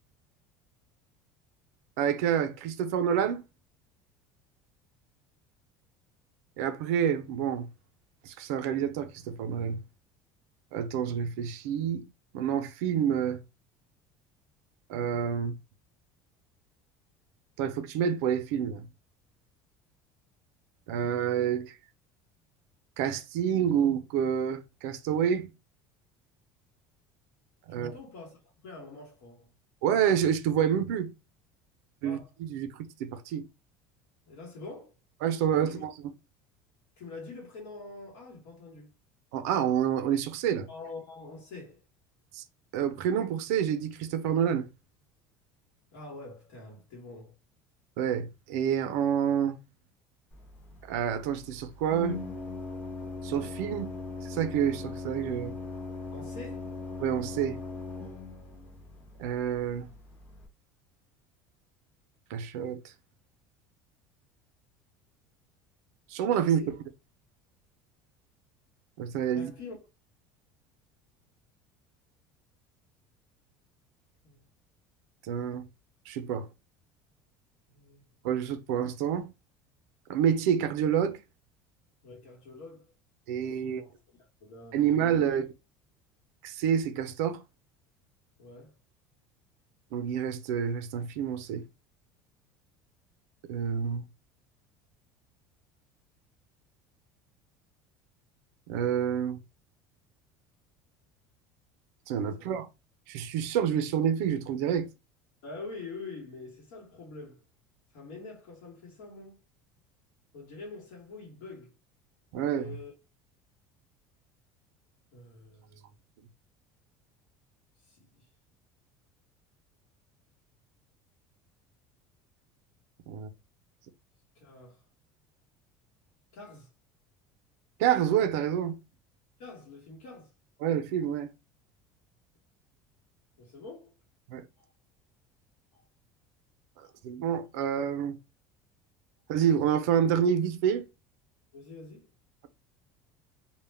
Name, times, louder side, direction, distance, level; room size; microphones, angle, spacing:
voice 1, 2.0-3.4 6.6-7.7 8.3-9.8 10.7-12.0 12.3-13.4 14.9-15.6 17.6-18.8 20.9-21.7 23.0-25.5 27.7-27.9 29.8-31.1 32.0-32.7 33.0-33.5 35.2-35.9 39.3-40.7 42.3-42.4 42.7-44.7 48.0-49.6 50.9-52.2 53.2-53.9 54.2-55.5 57.0-57.6 59.2-59.9 62.3-62.8 66.1-66.7 69.0-69.5 75.3-75.7 76.1-76.5 78.2-79.3 80.1-81.2 83.3-83.8 84.7-85.5 86.4-87.4 89.9-91.6 93.5-94.0 98.7-99.4 102.1-102.7 103.1-104.9 112.3-112.7 123.1-123.3 127.8-128.8 130.6-131.3 134.3-134.4 136.8-138.2 139.3-140.9, right 8 dB, 85° right, 0.4 m, -28 dB
voice 2, 27.7-28.4 28.6-29.5 32.0-32.3 34.3-34.9 35.5-35.8 37.0-38.9 40.7-41.8 45.9-47.3 56.1-56.7 66.5-66.7 69.3-69.7 74.2-74.4 77.7-78.0 82.0-82.9 83.3-83.9 84.4-85.4 88.4-88.7 102.4-102.6 105.4-107.4 107.9-109.4 110.3-111.7 112.4-112.9 115.1-115.9 117.9-118.3 124.3-124.8 126.3-126.7 129.4-130.3 133.4-133.9 134.6-134.7 135.7-135.9 136.8-137.0 141.5-142.1, left 3 dB, 85° left, 1.1 m, -45 dB
Organ, 50.3-60.5, left 3 dB, 20° left, 0.5 m, -40 dB
2.1 x 2.0 x 3.3 m
cardioid pair, 170°, 8 cm